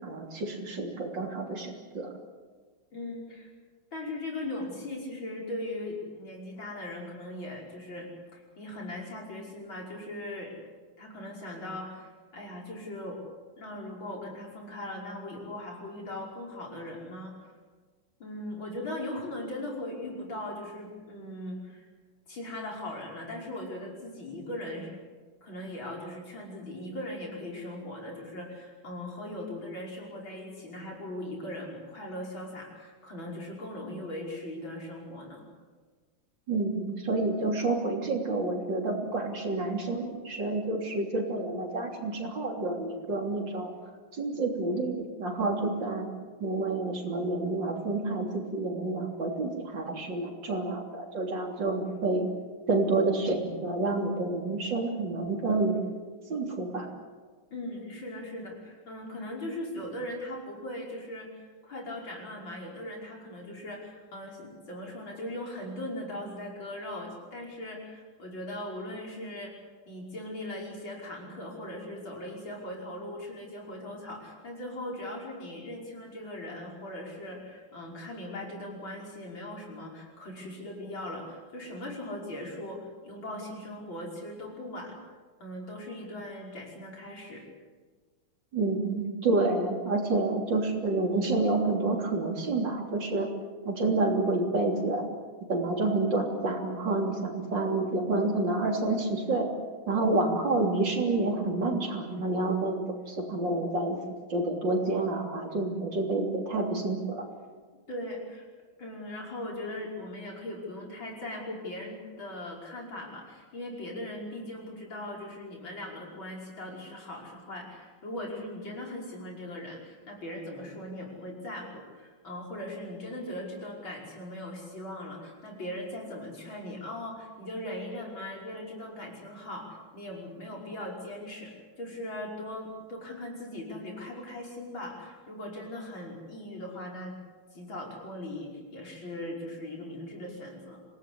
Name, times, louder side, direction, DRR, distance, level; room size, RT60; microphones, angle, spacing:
voice 1, 0.0-2.1 36.5-43.7 44.1-46.1 46.4-52.3 52.7-55.8 56.3-56.9 88.5-93.3 93.7-95.0 95.5-99.5 99.9-104.0 104.3-107.3, right 2 dB, 70° right, 2 dB, 4.0 m, -29 dB
voice 2, 2.9-3.5 3.9-10.6 11.0-13.2 13.6-17.3 18.2-21.9 22.3-24.9 25.4-35.4 57.5-69.5 69.9-84.9 85.4-87.4 107.9-108.5 108.8-137.2 137.5-140.8, left 1 dB, 85° left, -2 dB, 6.2 m, -39 dB
26.5 x 18.5 x 8.5 m, 1.5 s
omnidirectional pair, 2.1 m